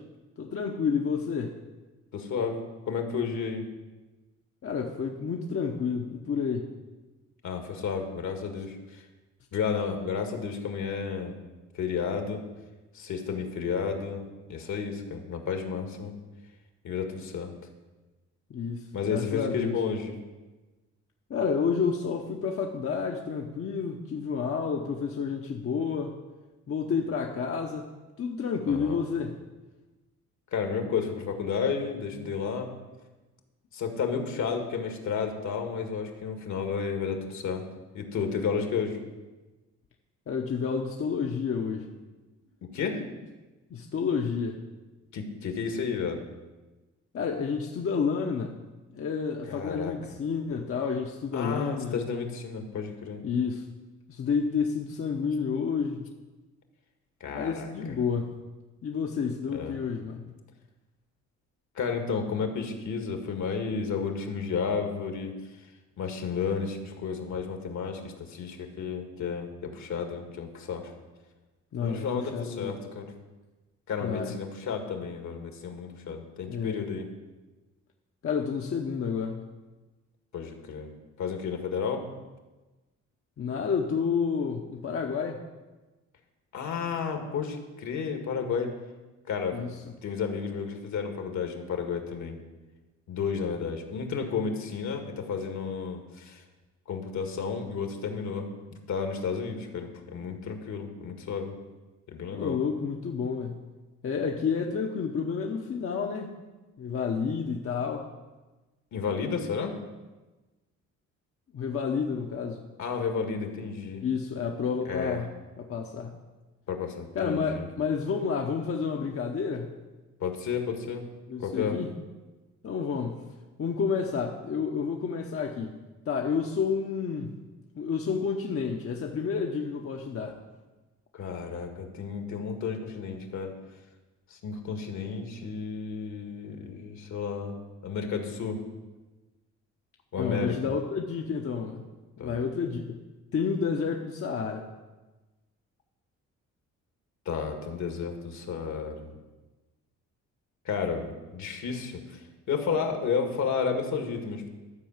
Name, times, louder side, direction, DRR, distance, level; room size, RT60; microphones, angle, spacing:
voice 1, 0.4-1.6 4.6-6.7 18.5-19.7 21.3-26.1 26.7-27.9 28.2-29.4 40.3-41.9 43.7-44.6 47.1-48.6 48.9-52.0 53.2-53.7 54.1-56.1 57.3-58.3 58.8-60.3 71.7-72.8 74.0-74.3 76.5-76.8 78.2-79.4 83.4-85.4 89.5-89.8 102.3-103.6 104.0-106.3 106.8-108.1 111.5-112.6 114.0-116.2 117.1-119.7 121.3-121.9 122.6-123.2 123.6-125.7 126.1-127.3 127.7-130.4 140.2-141.8 142.2-143.0 143.3-144.7, left 6 dB, 50° left, 1 dB, 1.0 m, -30 dB
voice 2, 2.1-3.7 7.4-9.1 9.5-11.4 11.7-12.4 12.9-16.1 16.8-17.5 18.9-20.2 28.7-29.0 30.5-32.7 33.7-37.6 37.9-39.0 42.7-43.0 45.1-46.2 49.5-50.0 51.3-53.2 57.2-58.0 59.5-59.8 61.8-65.3 66.0-70.9 71.8-73.1 73.9-77.1 80.3-80.9 81.2-82.1 86.5-88.7 89.3-89.6 90.0-92.4 93.1-96.4 96.9-101.5 102.1-102.6 108.9-109.8 112.8-114.0 114.9-115.2 116.7-117.7 120.2-121.0 121.4-121.8 131.1-133.5 134.3-137.6 137.8-138.6 140.1-140.7 142.2-142.4 147.3-149.1 150.7-154.5, left 6 dB, 70° left, 4 dB, 1.8 m, -32 dB
12.5 x 4.6 x 7.3 m, 1.2 s
cardioid pair, 90°, 30 cm